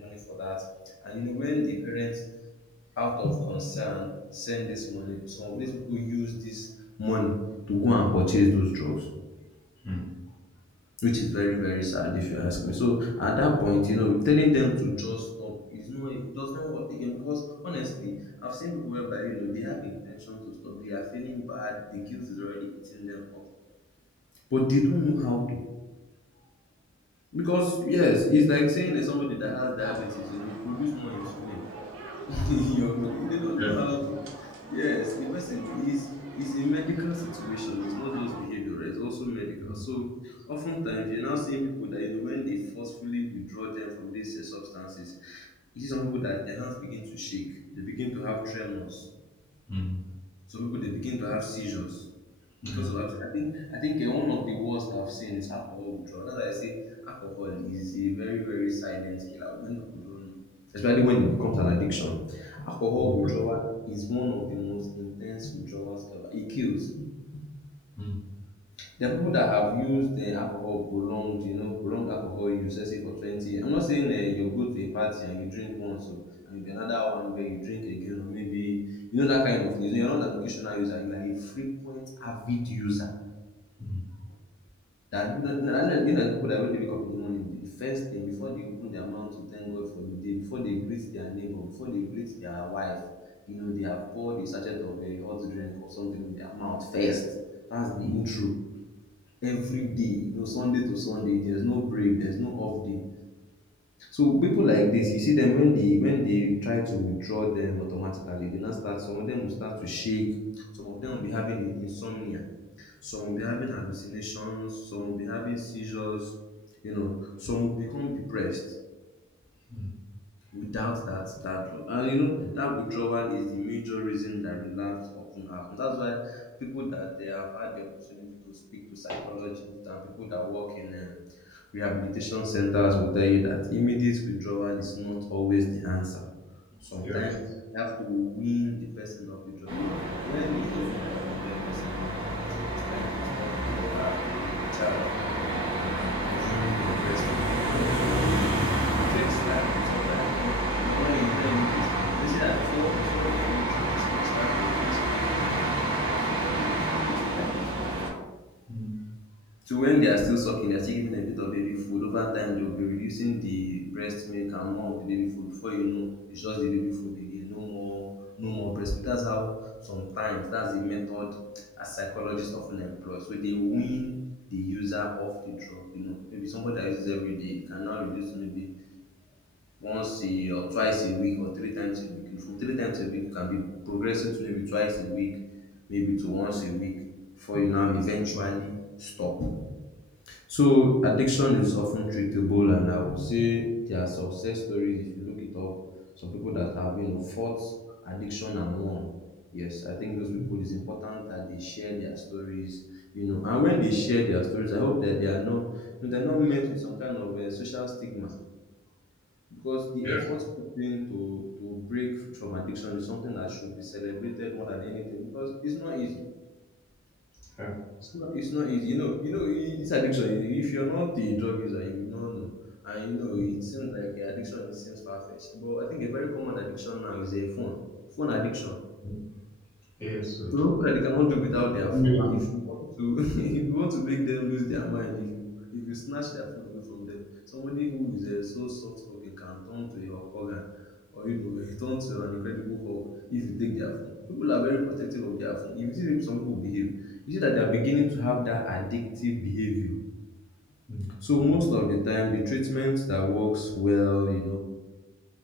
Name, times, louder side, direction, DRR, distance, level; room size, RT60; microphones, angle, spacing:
voice 1, 0.0-2.2 3.0-6.7 7.0-7.4 7.7-9.1 11.0-23.4 24.5-25.6 27.3-31.6 32.3-36.1 36.3-45.5 45.8-49.1 50.5-52.0 52.8-56.8 57.1-60.3 60.7-67.1 67.3-67.4 68.8-76.2 76.5-83.1 85.1-93.0 93.5-97.2 97.7-98.5 99.4-103.0 104.1-110.3 110.5-112.4 112.8-116.3 116.8-118.6 120.5-131.1 131.4-136.2 136.8-137.4 137.7-140.0 140.2-142.1 142.5-142.6 142.9-145.6 146.2-148.7 149.0-151.9 152.2-157.6 159.7-168.1 168.4-174.1 174.5-178.7 179.8-185.4 185.9-187.0 187.4-189.5 190.3-195.7 196.2-197.7 198.0-199.1 199.5-208.3 209.5-210.4 210.8-216.2 218.1-222.5 222.8-227.7 228.2-228.7 230.5-232.6 233.0-237.2 237.5-240.6 241.1-243.0 243.3-249.9 251.2-254.6, left 2 dB, 60° left, 0 dB, 0.4 m, -29 dB
sound 1, 29.8-38.5, right 2 dB, 65° right, 0.5 m, -43 dB
voice 2, 49.7-50.0 52.6-52.9 63.0-63.1 68.0-68.2 83.8-84.0 98.0-98.1 119.7-119.9 122.4-122.5 129.1-129.2 137.0-137.3 158.7-159.0 200.3-200.5 210.0-210.3 217.5-217.8 223.3-223.4 229.0-229.2 230.0-230.5 231.9-232.4 250.9-251.1, equal, 15° left, -9 dB, 1.0 m, -31 dB
sound 2, 139.7-158.1, right 1 dB, 30° right, 0.7 m, -28 dB
3.5 x 2.2 x 2.3 m, 1.2 s
head